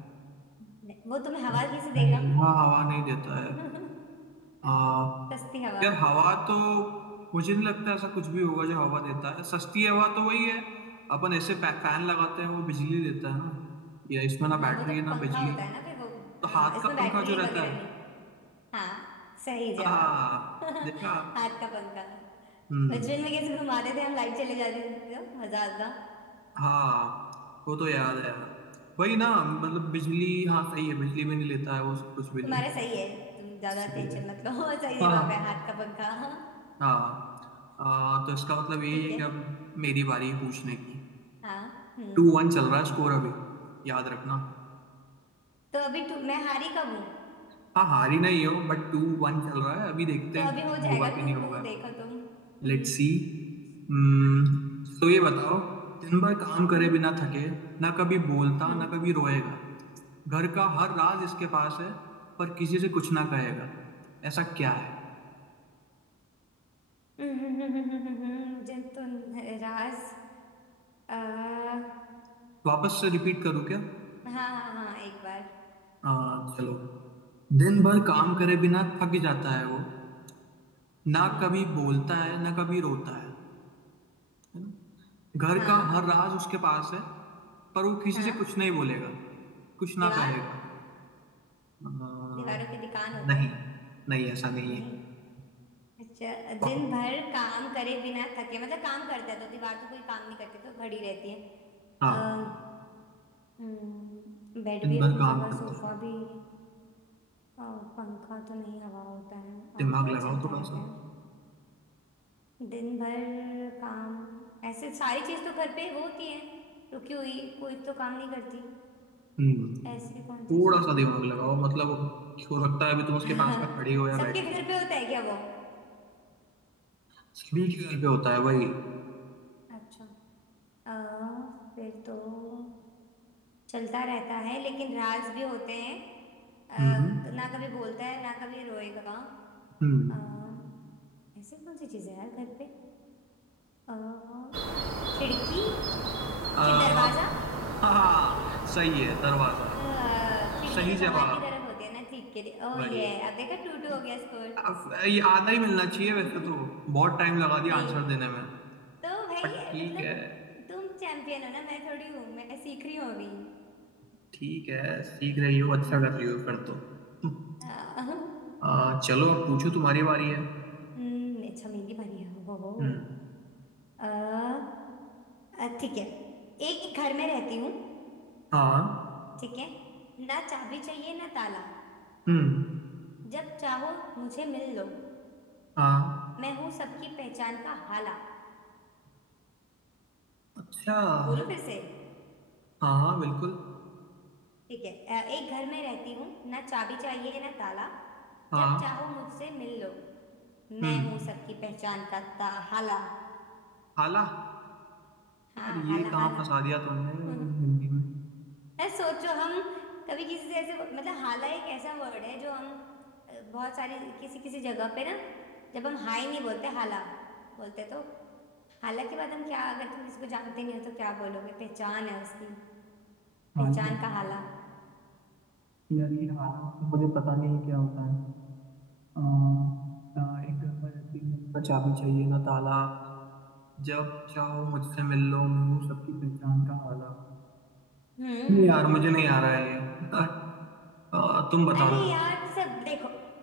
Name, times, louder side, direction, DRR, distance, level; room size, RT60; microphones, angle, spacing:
voice 1, 0.6-2.2 3.4-3.9 5.3-5.9 14.5-17.9 18.7-19.1 19.4-20.1 20.6-22.2 22.9-26.0 28.0-28.2 32.4-36.4 38.9-39.2 41.4-41.7 42.0-42.3 45.7-47.1 50.4-52.3 52.6-53.0 56.7-57.0 58.6-58.9 67.2-70.0 71.1-71.8 74.2-75.4 78.1-78.2 81.2-81.5 85.6-85.9 88.1-88.4 90.0-90.4 92.3-93.6 94.7-95.0 96.0-101.4 102.1-102.5 103.6-104.3 104.5-106.4 107.6-111.0 112.6-116.4 116.9-118.6 119.8-121.0 123.2-123.7 124.2-125.5 129.7-130.1 130.9-131.5 131.8-132.7 133.7-136.0 136.7-139.3 140.1-140.6 141.5-142.7 143.9-144.6 145.1-145.7 146.6-147.3 149.7-154.6 156.2-156.6 157.6-158.0 159.0-160.2 160.7-163.5 165.9-166.2 167.6-168.3 170.9-173.0 174.0-174.6 175.5-176.1 176.6-177.7 179.4-179.7 180.2-181.7 183.2-184.9 186.4-188.2 191.2-191.9 194.7-197.9 198.5-200.0 200.7-201.2 201.5-203.2 205.6-206.4 207.2-207.5 208.8-212.8 213.3-215.2 215.7-217.1 217.6-218.1 218.8-222.6 223.6-224.5 238.2-238.9 241.7-243.1, left 2 dB, 30° left, 5 dB, 0.7 m, -35 dB
voice 2, 2.0-3.6 4.6-5.1 5.8-6.9 7.3-10.6 11.1-13.6 14.1-15.6 16.4-17.7 19.8-20.4 20.8-21.3 22.7-23.1 26.6-27.1 27.7-28.5 29.0-32.6 34.0-34.2 35.0-35.4 36.8-37.2 37.8-41.0 42.2-43.4 43.8-44.5 47.7-50.5 50.8-51.6 52.6-53.3 53.9-54.7 55.0-55.7 56.0-59.6 60.3-62.0 62.4-63.7 64.2-64.9 72.6-73.9 76.0-76.8 77.5-79.8 81.1-83.3 84.5-84.7 85.3-87.0 87.7-89.2 89.8-90.4 91.8-92.6 93.2-93.6 94.1-94.9 96.6-96.7 102.0-102.3 104.8-105.6 109.8-110.9 119.4-119.8 120.5-122.1 122.4-124.3 127.4-128.8 136.7-137.2 139.8-140.2 146.5-147.2 147.8-149.8 150.7-151.4 152.7-153.1 154.6-158.5 159.4-160.3 164.4-166.8 167.2-167.4 168.6-170.5 172.8-173.2 178.5-179.0 182.3-182.7 185.8-186.2 190.8-191.4 192.8-193.6 198.5-198.8 200.8-201.1 204.0-204.3 205.6-208.1 223.6-224.0 225.9-228.2 229.2-229.8 230.2-232.9 233.8-237.2 238.5-239.9 240.1-240.3 241.1-242.1, right 3 dB, 45° right, 10 dB, 0.4 m, -26 dB
sound 1, 144.5-150.9, right 3 dB, 75° right, 0.9 m, -34 dB
15.5 x 6.0 x 5.1 m, 2.2 s
head